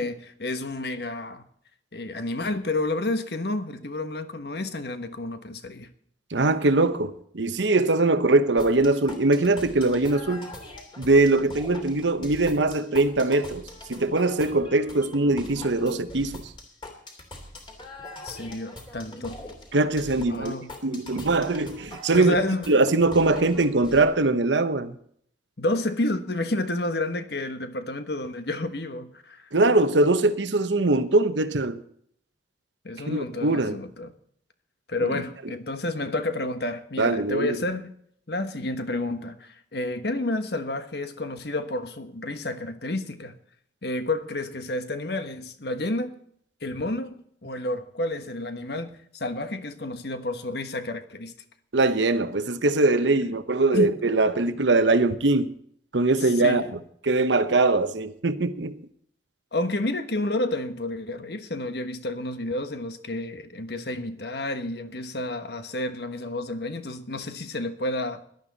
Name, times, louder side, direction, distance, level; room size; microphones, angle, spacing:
voice 1, 0.0-1.4 1.9-5.9 18.2-19.5 20.2-20.7 21.1-21.3 22.1-22.8 25.6-29.5 32.8-34.1 34.9-37.9 38.3-43.3 43.8-46.2 46.6-47.1 47.4-51.3 53.2-53.3 53.7-53.9 56.2-56.7 59.5-68.2, left 2 dB, 60° left, 1.3 m, -30 dB
voice 2, 6.3-10.5 11.0-13.6 13.9-16.5 19.7-22.3 22.7-24.9 29.5-31.8 33.1-33.8 37.0-37.6 51.7-55.5 55.9-56.6 57.1-58.8, right 2 dB, 80° right, 1.0 m, -22 dB
sound 1, 8.6-24.0, left 1 dB, 25° left, 2.9 m, -42 dB
17.5 x 12.0 x 4.1 m
head